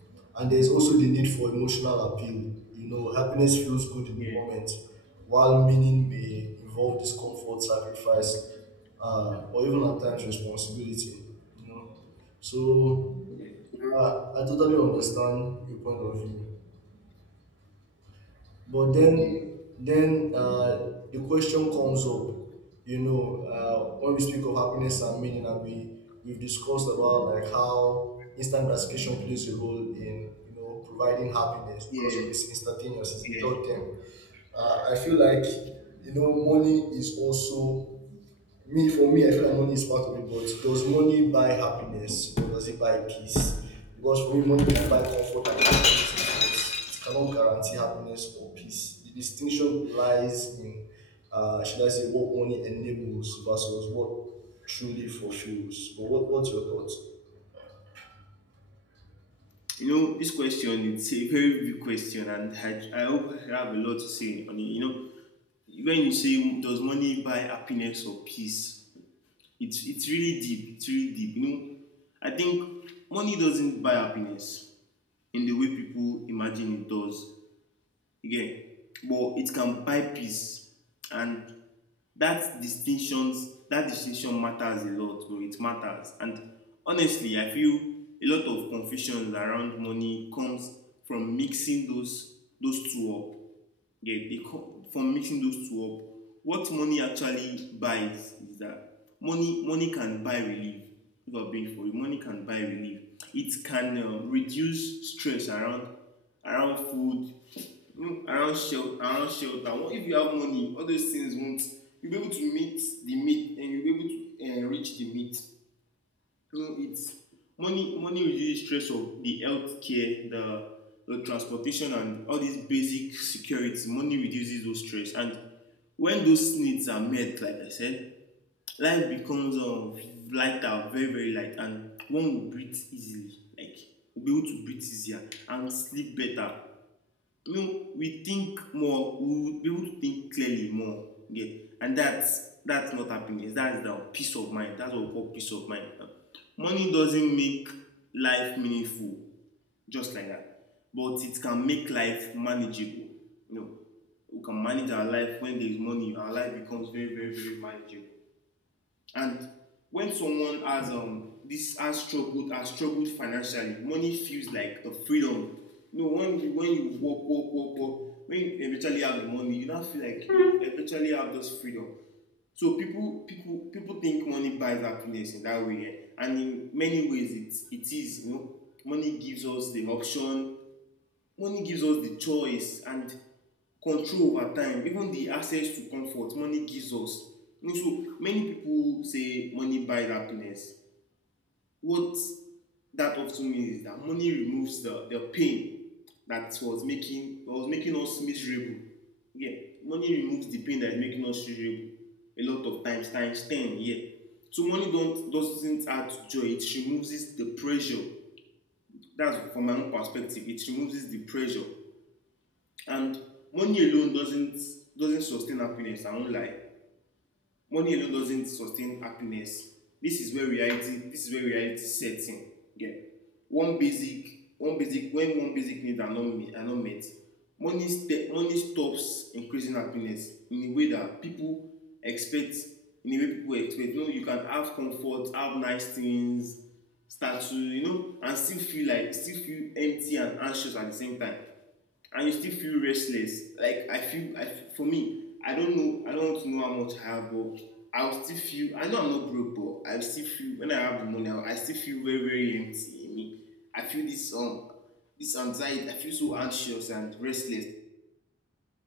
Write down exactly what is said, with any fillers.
And there's also the need for emotional appeal. You know, happiness feels good in the Yeah. moment, while meaning may involve discomfort, sacrifice, uh, or even at times responsibility. You know, so uh, I totally understand your point of view. But then, then uh, the question comes up. You know, uh, when we speak of happiness and meaning, and we we've discussed about like how instant gratification plays a role in you know providing happiness because of Yeah. its instantaneous, it's the Yeah. short term. Uh, I feel like you know money is also me for me. I feel like money is part of it, but does money buy happiness or does it buy peace? Because for me, money can buy comfort and opportunity, but it cannot guarantee happiness or peace. The distinction lies in, uh, should I say, what money enables versus what truly fulfills. But what, what's your thoughts? You know, this question, it's a very big question, and I, I hope I have a lot to say on it. You know, when you say, does money buy happiness or peace? It's, it's really deep. It's really deep. You know, I think money doesn't buy happiness in the way people imagine it does. Again, but it can buy peace, and that distinctions that distinction matters a lot, but it matters. And honestly, I feel a lot of confusion around money comes from mixing those those two up. Yeah, they come from mixing those two up. What money actually buys is that money money can buy relief. If you're being for you, money can buy relief. It can uh, reduce stress around around food, mm, around shelter, around shelter. What if you have money? All those things won't. You'll be able to meet the meat, and you'll be able to uh, reach the meat. You know, it's money. Money reduces stress of the health care, the the transportation, and all these basic security. Money reduces those stress, and when those needs are met, like I said, life becomes um, lighter, very very light, and one will breathe easily. Like we'll be able to breathe easier and sleep better. You know, we think more, we will be able to think clearly more. Yeah, and that's that's not happiness. That's the peace of mind. That's what we call peace of mind. Money doesn't make life meaningful, just like that, but it can make life manageable. You know, we can manage our life when there is money. Our life becomes very, very, very manageable. And when someone has um this has struggled has struggled financially, money feels like the freedom. You know, when you when you work, work, work, work, when you eventually have the money, you now feel like you eventually have this freedom. So people people people think money buys happiness in that way, eh? And in many ways it it is. You know, money gives us the option, money gives us the choice and control over time, even the access to comfort. Money gives us. You know, so many people say money buys happiness. What that often means is that money removes the, the pain that was making that was making us miserable. Yeah, money removes the pain that is making us miserable a lot of times, times ten. Yeah. So money don't doesn't add to joy, it removes the pressure. That's from my own perspective, it removes the pressure. And money alone doesn't doesn't sustain happiness, I won't lie. Money alone doesn't sustain happiness. This is where reality this is where reality sets in. Yeah. One basic one basic when one basic needs are not met, are not met, money st- money stops increasing happiness in a way that people expect in a way people expect. You know, you can have comfort, have nice things, start to, you know, and still feel like still feel empty and anxious at the same time. And you still feel restless. Like I feel I feel, for me, I don't know I don't want to know how much I have, but I'll still feel I know I'm not broke, but I still feel when I have the money, I still feel very, very empty in me. I feel this um this anxiety, I feel so anxious and restless.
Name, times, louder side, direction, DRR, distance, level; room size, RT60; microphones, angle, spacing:
voice 1, 0.1-2.5 2.7-4.8 5.2-8.4 9.0-11.2 11.6-12.0 12.4-13.2 13.9-16.5 18.7-19.3 19.8-22.4 22.9-25.9 26.2-28.1 28.4-33.8 34.2-34.3 34.5-35.6 36.0-37.8 38.6-46.8 47.0-50.8 51.3-54.2 54.7-57.0 57.5-57.6 58.0-58.1, right 2 dB, 70° right, 5 dB, 1.8 m, -26 dB
voice 2, 13.8-14.1 19.2-19.4 31.9-32.3 33.2-33.5 44.8-45.0 59.7-65.0 65.7-68.7 69.6-71.6 72.2-72.7 73.1-74.6 75.3-77.2 78.2-78.5 79.0-80.6 81.0-81.4 82.2-86.4 86.8-87.9 88.2-90.7 91.1-92.2 92.6-93.3 94.0-96.0 96.4-98.8 99.2-100.8 101.3-105.9 106.4-107.2 107.5-107.7 107.9-111.7 112.0-115.4 116.5-117.1 117.6-120.6 121.1-125.4 126.0-128.0 128.8-131.8 132.1-133.3 133.6-133.8 134.2-136.6 137.4-141.0 141.3-141.5 141.8-142.4 142.6-146.1 146.6-147.7 148.1-149.2 149.9-150.4 150.9-153.1 153.5-153.7 154.3-158.0 159.1-159.4 159.9-165.5 165.9-171.9 172.6-178.4 178.8-180.5 181.4-183.1 183.8-187.2 187.6-190.7 191.8-192.3 192.9-195.6 196.3-198.8 199.3-201.9 202.4-204.0 204.5-208.1 208.9-211.7 212.9-213.2 213.5-216.5 217.7-219.7 220.0-222.4 222.8-223.0 223.5-224.3 224.6-227.1 227.6-231.6 232.0-232.6 233.0-236.5 237.2-241.4 242.1-245.1 245.4-247.5 247.9-253.3 253.7-254.6 255.2-257.6, left 1 dB, 80° left, 4 dB, 1.5 m, -30 dB
Shatter, 41.8-42.6 43.4-43.7 44.5-47.2, left 3 dB, 35° left, 0.7 m, -26 dB
16.0 x 6.4 x 4.0 m, 0.92 s
head